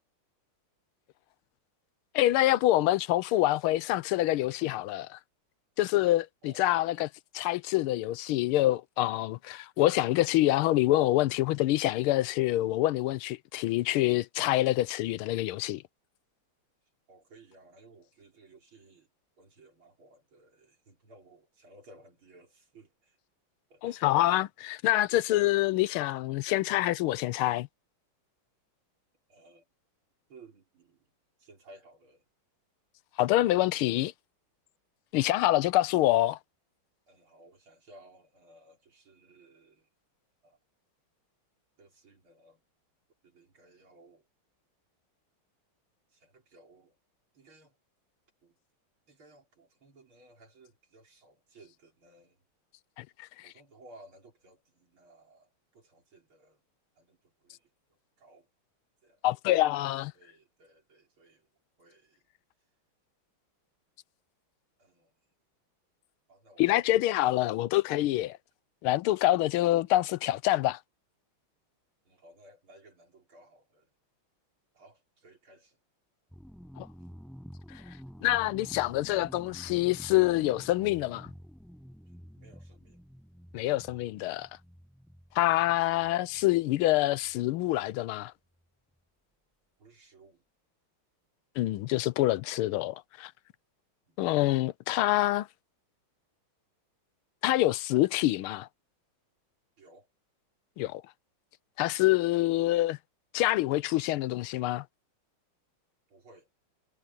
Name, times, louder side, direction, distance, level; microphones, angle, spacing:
voice 1, 2.1-5.2 5.8-7.1 7.3-15.8 23.8-27.7 33.2-34.1 35.1-36.4 53.0-53.3 59.2-60.1 66.6-68.4 68.8-70.8 76.8-76.9 78.2-81.3 83.5-84.5 85.3-88.3 91.6-93.3 94.2-95.5 97.4-98.7 100.8-101.0 101.8-103.0 103.3-104.8, left 16 dB, 85° left, 1.5 m, -26 dB
voice 2, 6.4-7.0 17.1-19.1 19.4-23.2 23.7-24.1 29.3-29.7 30.3-31.1 31.4-32.3 35.6-35.9 37.1-39.9 40.4-40.6 41.8-42.6 43.2-44.3 46.1-47.0 47.3-47.8 48.4-48.6 49.1-52.5 53.4-56.6 57.0-58.5 59.0-59.2 60.1-61.5 61.8-62.2 64.8-65.1 66.3-67.4 69.1-69.3 72.1-73.9 74.7-75.8 82.3-83.0 89.8-90.4 94.1-94.2 99.8-100.1 106.1-106.5, right 2 dB, 70° right, 5.3 m, -58 dB
sound 1, 76.3-87.8, equal, ahead, 6.1 m, -50 dB
omnidirectional pair, 2.3 m